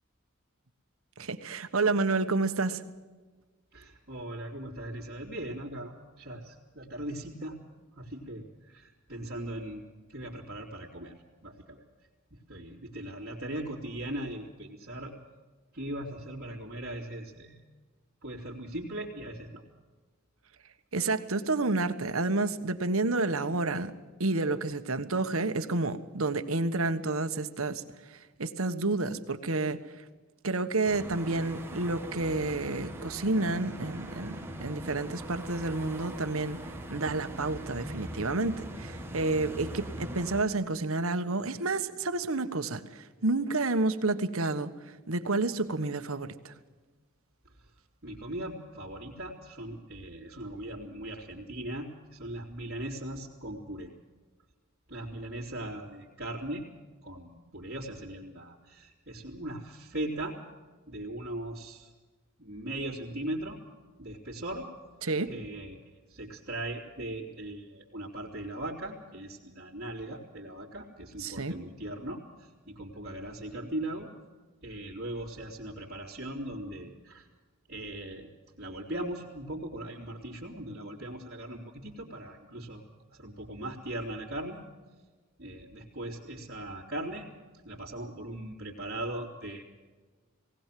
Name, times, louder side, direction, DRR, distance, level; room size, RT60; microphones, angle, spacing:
voice 1, 1.2-2.8 20.9-23.9 24.2-27.8 28.1-29.8 30.4-36.6 36.9-44.7 45.1-46.5 65.0-65.3 71.2-71.5, right 3 dB, 75° right, 9 dB, 1.4 m, -30 dB
voice 2, 3.7-7.6 7.9-9.8 10.1-11.1 11.4-11.8 12.3-15.1 15.7-17.6 18.2-19.6 48.0-53.9 54.9-56.6 57.0-60.4 60.9-61.9 62.4-63.6 64.0-64.7 65.3-74.1 74.6-77.3 77.7-78.3 78.6-82.8 83.1-84.6 85.4-87.3 87.6-89.6, right 1 dB, 50° right, -6 dB, 3.3 m, -39 dB
sound 1, 30.8-40.4, right 1 dB, 10° right, 2.0 m, -41 dB
19.5 x 18.0 x 7.6 m, 1.3 s
head